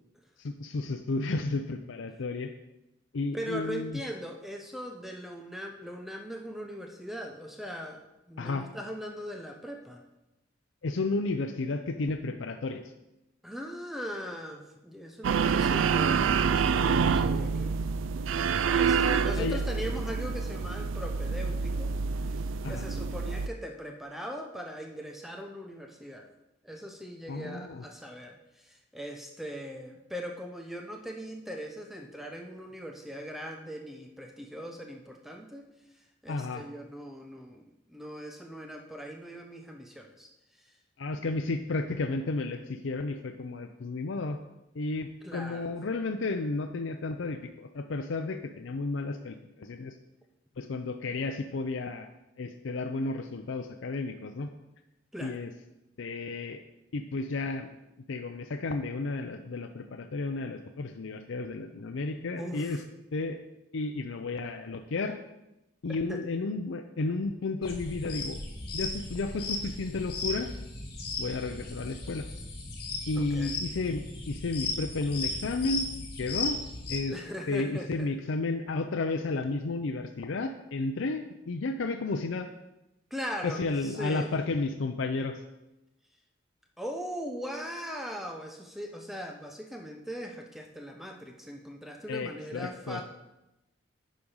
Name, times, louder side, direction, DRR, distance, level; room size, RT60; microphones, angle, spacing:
voice 1, 0.4-2.5 3.1-4.0 8.4-8.7 10.8-12.8 19.4-19.6 22.6-22.9 27.3-27.8 36.3-36.6 41.0-44.4 44.7-49.9 50.6-52.1 52.4-54.5 55.2-55.5 56.0-56.6 56.9-57.7 58.1-62.8 63.1-63.4 63.7-65.2 65.8-68.4 68.7-70.5 71.2-72.3 73.1-75.9 76.2-76.6 76.9-77.2 77.5-82.5 83.4-85.4 92.1-93.0, left 3 dB, 70° left, 5 dB, 0.5 m, -32 dB
voice 2, 3.3-10.0 13.4-17.8 18.7-21.9 22.7-26.3 26.6-35.7 36.2-40.3 40.6-40.7 45.2-45.7 55.1-55.4 62.4-62.8 66.1-66.2 73.2-73.6 77.1-78.1 83.1-84.3 86.8-93.0, equal, ahead, 2 dB, 0.6 m, -40 dB
sound 1, 15.2-23.5, right 5 dB, 80° right, 0.4 m, -27 dB
sound 2, 67.6-77.0, left 3 dB, 55° left, 2.0 m, -36 dB
9.4 x 5.1 x 5.5 m, 0.94 s
head